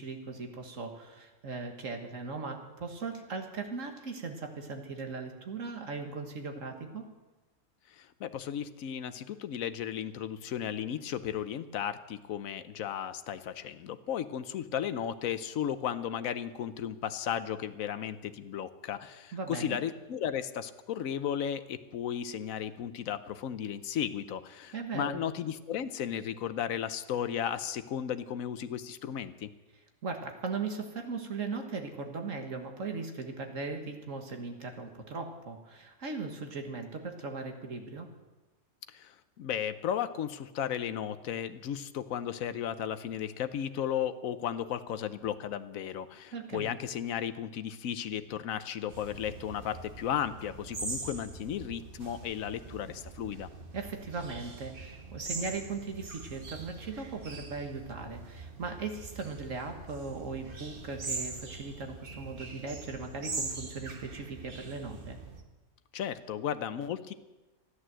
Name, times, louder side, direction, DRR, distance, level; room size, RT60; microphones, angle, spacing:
voice 1, 0.0-7.1 19.3-19.8 24.7-25.2 30.0-38.1 46.3-46.7 53.7-65.2, right 4 dB, 65° right, 4 dB, 1.9 m, -38 dB
voice 2, 7.9-29.5 38.9-53.5 65.9-67.1, left 9 dB, 70° left, 12 dB, 1.2 m, -35 dB
indoor aviary, 48.9-65.4, right 3 dB, 40° right, 1.4 m, -42 dB
14.0 x 11.5 x 7.6 m, 1.1 s
omnidirectional pair, 1.5 m